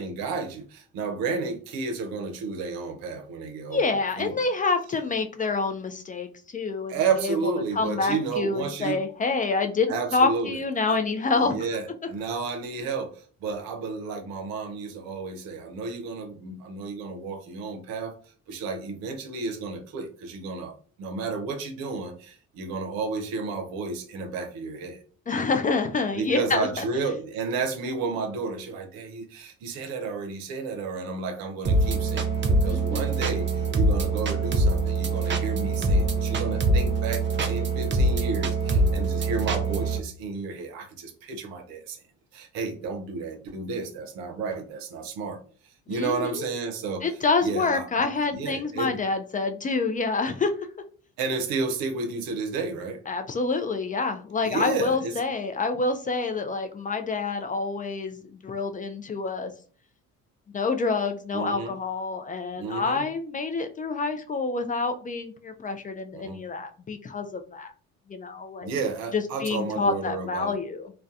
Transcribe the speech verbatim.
and guide you. Now, granted, kids are going to choose their own path when they get older. Yeah, and You they have to make their own mistakes too and be able to Absolutely, come but back you to know, you and once you say, "Hey, I didn't talk to you, Absolutely. now I need help." Yeah, now I need help. But I believe, like my mom used to always say, I know you're gonna, I know you're gonna walk your own path, but she's like, eventually it's gonna click because you're gonna, no matter what you're doing, you're gonna always hear my voice in the back of your head. Because Yeah. I drill, and that's me with my daughter. She's like, Dad, you, you said that already. You said that already. And I'm like, I'm gonna keep saying it because one day you're gonna go to do something. You're gonna hear me say it. You're gonna think back ten, fifteen years and just hear my voice just in your head. I can just picture my dad saying, hey, don't do that. Do this. That's not right. That's not smart. You know what I'm Mhm. saying? So It does yeah, work. I I, I had yeah, things my it, dad said too, yeah. and it still stick with you to this day, right? Absolutely, yeah. Like, I Yeah, will it's say I will say that, like, my dad always drilled into us, no drugs, no mm-hmm, alcohol, and mm-hmm, I made it through high school without being peer pressured into any mm-hmm. of that because of that, you know, like, Yeah, just I, I being told my taught that daughter about it. value.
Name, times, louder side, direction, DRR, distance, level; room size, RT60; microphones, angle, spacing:
voice 1, 0.0-3.8 4.2-4.4 6.9-9.0 9.9-10.6 10.9-11.0 11.4-18.2 18.5-25.0 26.1-42.0 42.3-45.4 45.9-47.1 47.4-49.0 51.2-53.0 54.4-55.1 61.3-61.7 62.6-63.0 66.1-66.4 68.6-70.6, right 4 dB, 85° right, 4 dB, 0.6 m, -32 dB
voice 2, 3.7-6.3 6.5-7.4 7.7-11.6 25.3-26.8 32.6-33.1 45.9-46.5 47.0-50.5 53.1-59.5 60.5-67.7 68.1-68.7 69.1-70.9, left 4 dB, 25° left, 7 dB, 0.3 m, -27 dB
time break no high note, 31.6-40.0, right 2 dB, 35° right, 0.5 m, -24 dB
2.3 x 2.1 x 2.6 m, 0.41 s
supercardioid pair, 60°, 34 cm